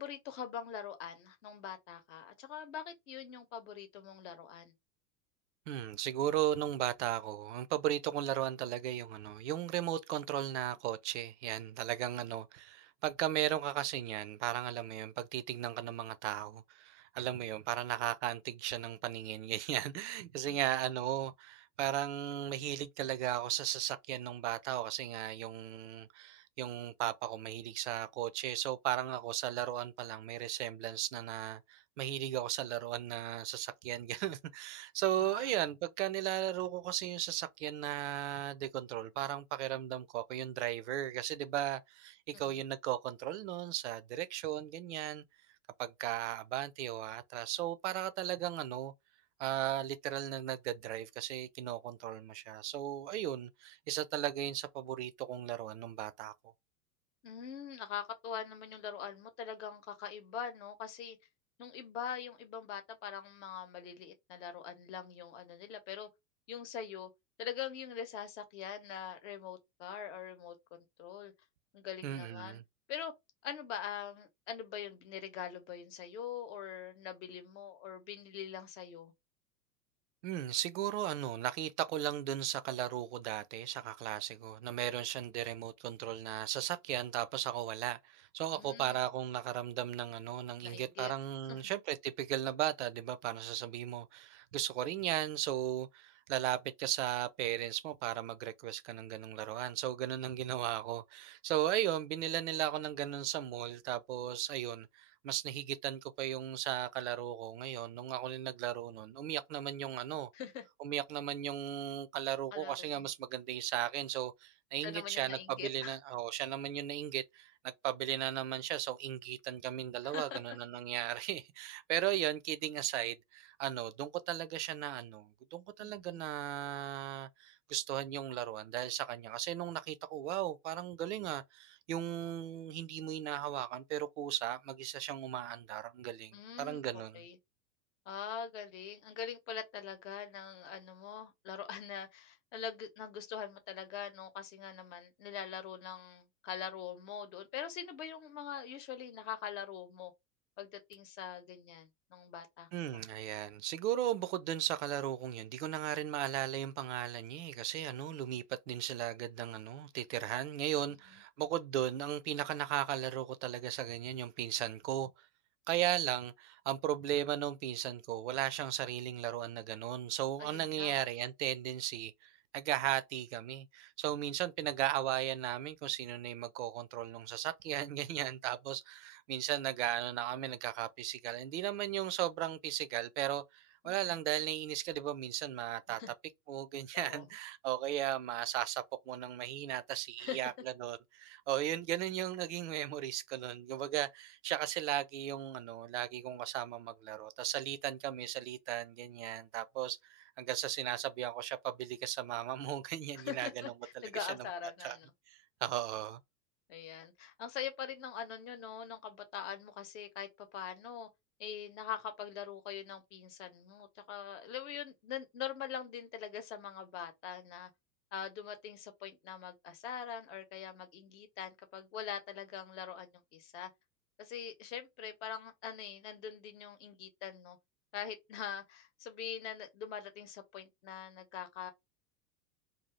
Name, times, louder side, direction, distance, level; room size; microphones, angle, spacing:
voice 1, 0.0-4.7 20.5-20.6 35.2-35.5 42.3-42.6 57.2-61.2 61.6-66.1 66.5-67.1 67.4-71.3 71.7-72.6 72.9-73.1 73.4-79.1 88.6-89.0 90.6-91.1 91.5-91.6 110.3-110.6 112.5-113.1 114.8-116.0 120.0-120.6 125.8-126.2 136.3-137.4 138.1-150.1 150.6-153.0 160.9-161.2 170.4-170.9 183.8-184.2 186.0-186.1 186.9-187.3 190.2-190.4 203.1-205.1 206.7-211.1 211.4-217.7 218.1-223.7 224.2-227.6 227.9-231.7, left 8 dB, 45° left, 0.9 m, -43 dB
voice 2, 5.7-45.2 45.8-48.9 49.4-56.3 72.0-72.6 80.2-110.3 110.8-137.2 152.7-165.1 165.7-186.0 186.5-203.6 204.0-204.1 204.3-204.4 204.8-205.0 205.3-206.2, right 13 dB, 50° right, 0.4 m, -36 dB
2.6 x 2.3 x 3.1 m
figure-of-eight pair, 90°, 48 cm